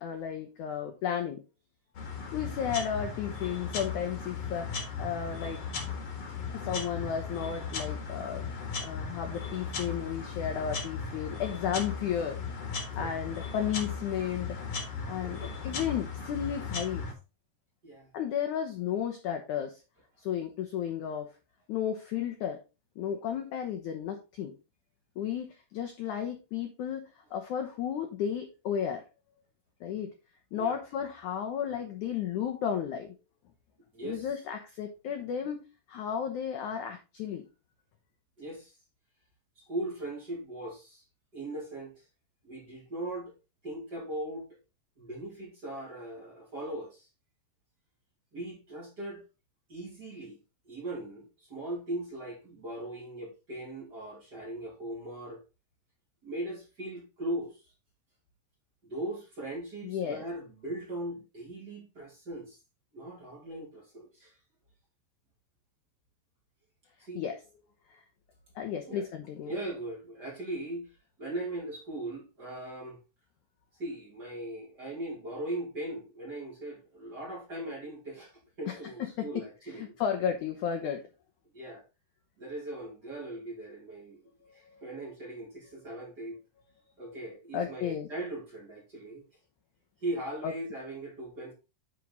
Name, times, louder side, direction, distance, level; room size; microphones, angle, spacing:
voice 1, 0.0-1.4 2.3-4.7 5.0-5.6 6.5-8.4 8.8-12.4 13.0-14.6 15.1-17.1 18.1-19.8 20.2-21.3 21.7-22.6 23.0-24.6 25.2-29.0 29.8-30.1 30.5-33.1 34.0-37.4 59.8-60.2 67.1-67.4 67.9-68.0 68.5-69.5 78.7-79.3 79.7-81.0 84.4-84.9 87.5-88.1 90.4-90.5, left 8 dB, 80° left, 1.7 m, -33 dB
sound 1, 1.9-17.1, left 5 dB, 50° left, 2.1 m, -37 dB
voice 2, 33.9-34.3 38.4-38.7 39.6-41.0 41.3-42.0 42.4-43.3 43.6-44.6 45.0-47.1 48.3-49.2 49.7-50.4 50.6-55.4 56.2-57.6 58.8-62.6 62.9-64.3 67.0-67.2 68.9-69.1 69.4-70.9 71.2-73.0 73.8-78.3 78.6-79.8 81.5-81.8 82.4-84.2 84.5-86.4 87.0-89.2 90.0-91.5, right 1 dB, 30° right, 2.5 m, -39 dB
9.2 x 4.9 x 4.0 m
omnidirectional pair, 4.8 m